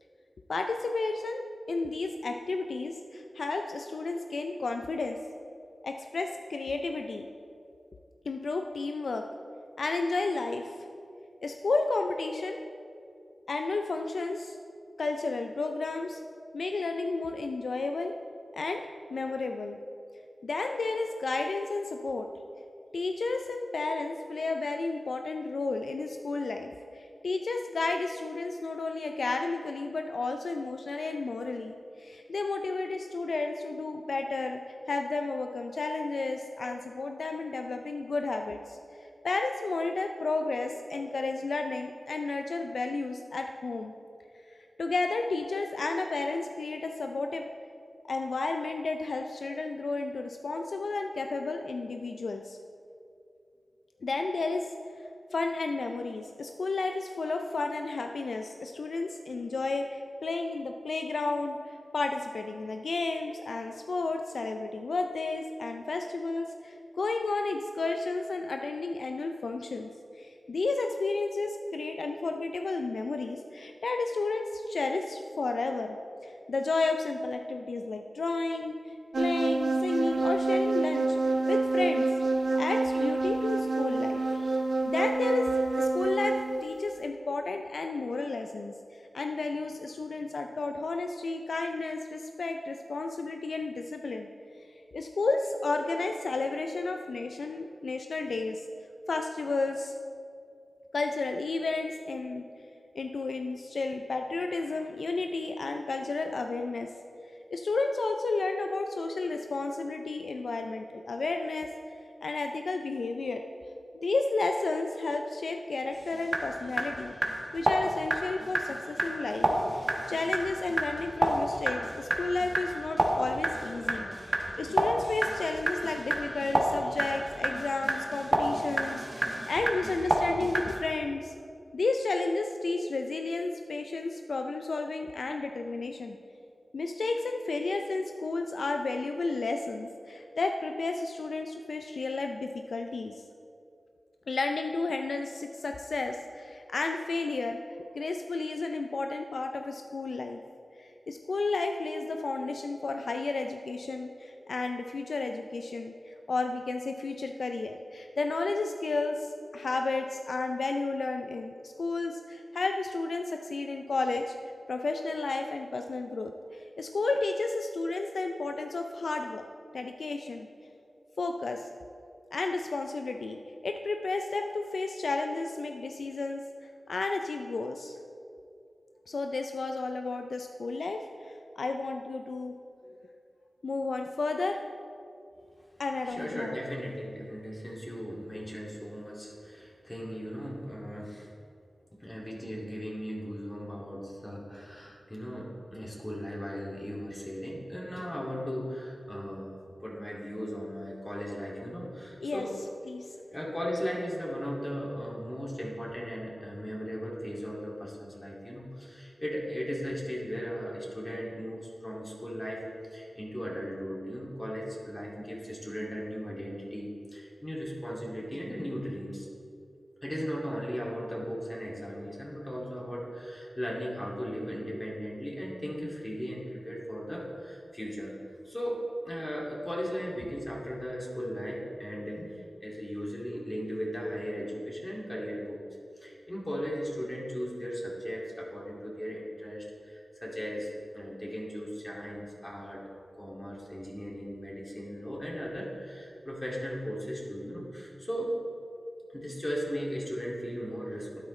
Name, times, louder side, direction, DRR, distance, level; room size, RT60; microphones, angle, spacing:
voice 1, 0.5-5.2 5.8-7.3 8.3-9.3 9.8-10.8 11.4-12.6 13.5-14.6 15.0-16.2 16.5-18.2 18.5-18.8 19.1-19.8 20.4-22.3 22.9-26.7 26.9-34.6 34.9-38.8 39.2-43.9 44.5-47.5 48.1-52.6 54.0-54.7 55.3-69.9 70.2-76.0 76.2-82.1 82.6-94.3 94.9-98.6 99.1-100.0 100.9-102.5 102.9-106.9 107.5-111.7 112.2-113.4 114.0-117.1 117.5-119.5 119.7-131.3 131.7-136.2 136.7-143.2 144.3-147.6 147.9-150.4 150.8-164.4 164.7-169.4 169.7-170.5 171.2-171.7 172.3-173.4 173.6-178.0 179.1-182.5 183.6-184.6 185.8-186.6 202.2-202.5 202.9-203.1, left 3 dB, 80° left, 5 dB, 0.4 m, -32 dB
sound 1, 79.1-86.6, right 3 dB, 70° right, 0.8 m, -27 dB
sound 2, 115.9-130.8, right 1 dB, 30° right, 1.5 m, -30 dB
voice 2, 186.1-191.3 191.9-199.5 199.8-202.6 203.3-212.6 212.9-219.3 220.0-228.2 228.4-235.7 236.0-242.8 243.2-248.3 249.1-251.2, equal, 20° left, -4 dB, 2.2 m, -37 dB
12.5 x 9.2 x 3.2 m, 2.5 s
cardioid pair, 50°, 0 cm